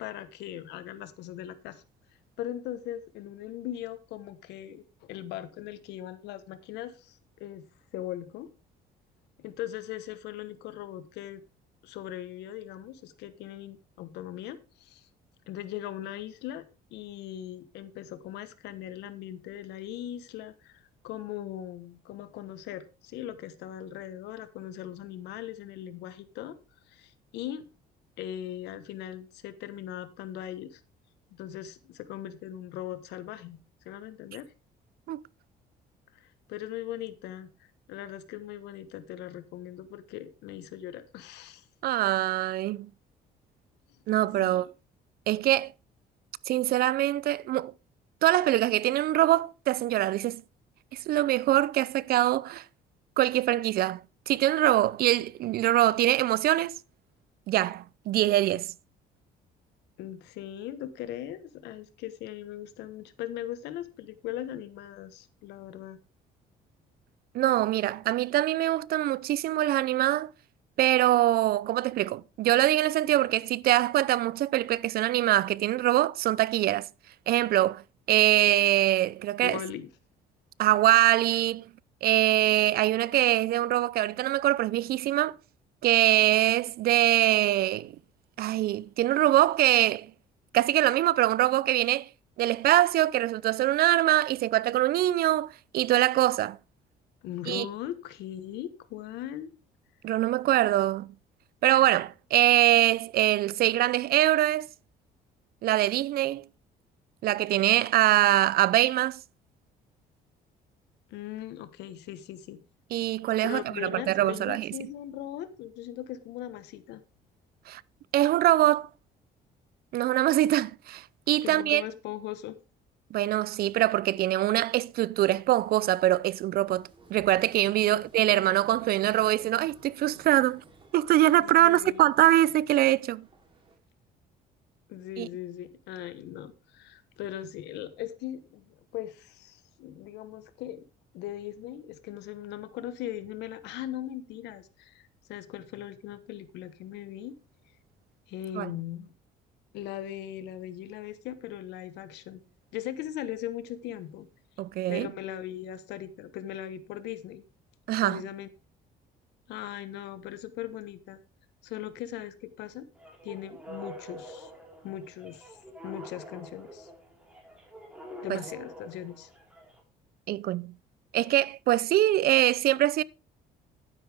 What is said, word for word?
para que hagan las cosas de la casa. Pero entonces en un envío como que el barco en el que iban las máquinas eh, se volcó. Entonces ese fue el único robot que sobrevivió, digamos, es que tienen autonomía. Entonces llegó a una isla y empezó como a escanear el ambiente de la isla, como, como a conocer, ¿sí?, lo que estaba alrededor, a conocer los animales en el lenguaje y todo. Y eh, al final se terminó adaptando a ellos. Entonces se convirtió en un robot salvaje, ¿se van a entender? Pero es muy bonita, la verdad es que es muy bonita, te la recomiendo porque me hizo llorar. Ay, no, pero es que, sinceramente, mu- todas las películas que tienen un robot te hacen llorar. Dices, es lo mejor que ha sacado cualquier franquicia. Si tiene un robot y el, el robot tiene emociones, ya, diez de diez. Sí, ¿tú crees? Ah, es que sí, a mí me gustan mucho. Pues me gustan las películas animadas, la verdad. No, mira, a mí también me gustan muchísimo las animadas, pero ¿cómo te explico? Yo lo digo en el sentido porque si te das cuenta, muchas películas que son animadas, que tienen robots, son taquilleras. Ejemplo, eh, creo que es Wally. a Wall-E, eh, hay una que es de un robot que ahorita no me acuerdo, pero es viejísima, que es de... Ay, tiene un robot que casi que es lo mismo, pero un robot que viene del espacio, que resultó ser un arma y se encuentra con un niño y toda la cosa. ¿Un Y robot? ¿Qué? ¿Cuál? pero no me acuerdo. Pero bueno, es el Seis Grandes Héroes, la de Disney, la que tiene a, a Baymax. Mm, ok, sí, sí, sí. ¿Y cuál es otra? Ah, Bueno, aparte de Baymax, Robot Baymax Salvaje, no es sí. un robot, yo siento que es como una masita. Es un robot, no es una masita. Y Como todo también, esponjoso. bueno, sí, pero porque tiene una estructura esponjosa, pero es un robot. Recuérdate que hay un video del hermano construyendo el robot diciendo, ay, estoy frustrado. Esto ya es la prueba no sé Sí, cuántas veces que lo he hecho. sí, Y sí, sí. Ay, no. Pero sí, el- es que, pues, digamos que de Disney, es que no sé, no me acuerdo si Disney me la... Ah, no, mentiras. ¿Sabes cuál fue la última película que me vi? bueno, Em, la de La Bella y la Bestia, pero live action. Yo sé que se salió hace mucho tiempo, ok. pero me la vi hasta ahorita, pues me la vi por Disney, Ajá. precisamente. Ay, no, pero es súper bonita. Solo que, ¿sabes qué pasa? Tiene muchos, muchos, muchas canciones. Pues, Demasiadas canciones. y coño. Es que, pues sí, eh, siempre ha sido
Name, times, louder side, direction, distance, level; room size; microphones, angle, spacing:
voice 1, 0.0-1.8 2.4-7.7 7.9-8.5 9.4-11.4 11.8-15.1 15.5-16.7 16.9-26.6 26.9-27.7 28.2-30.8 31.3-33.6 33.8-34.5 36.1-37.5 37.9-41.6 44.4-44.7 60.0-66.0 79.4-79.9 97.2-99.6 111.1-112.6 113.4-117.0 121.4-122.6 127.9-128.0 131.4-132.0 134.9-140.8 141.1-147.4 148.3-149.1 149.7-152.4 152.7-154.3 154.9-157.4 158.0-158.5 159.5-161.2 161.6-162.9 163.2-164.5 164.8-165.6 165.8-166.9 168.2-169.3, left 12 dB, 85° left, 1.3 m, -39 dB
voice 2, 41.8-42.9 44.1-44.7 45.3-45.7 46.5-47.7 48.2-50.4 50.9-52.6 53.2-56.7 57.5-58.7 67.3-70.3 70.8-76.9 77.3-77.8 78.1-79.6 80.6-81.6 82.0-85.4 85.8-87.9 88.4-90.1 90.5-92.1 92.4-96.6 97.5-97.7 100.0-101.1 101.6-104.7 105.6-106.4 107.2-109.2 112.9-114.7 117.7-117.8 118.1-118.9 119.9-121.8 123.1-130.6 130.9-133.3 135.2-135.3 148.6-148.7 154.6-155.1 157.9-158.2 168.3-168.4 170.3-170.7 171.1-173.0, right 14 dB, 65° right, 0.6 m, -23 dB
sound 1, 126.7-133.8, right 3 dB, 30° right, 3.5 m, -57 dB
sound 2, 163.0-169.8, equal, 5° right, 4.5 m, -46 dB
12.0 x 9.9 x 3.5 m
cardioid pair, 110°, 17 cm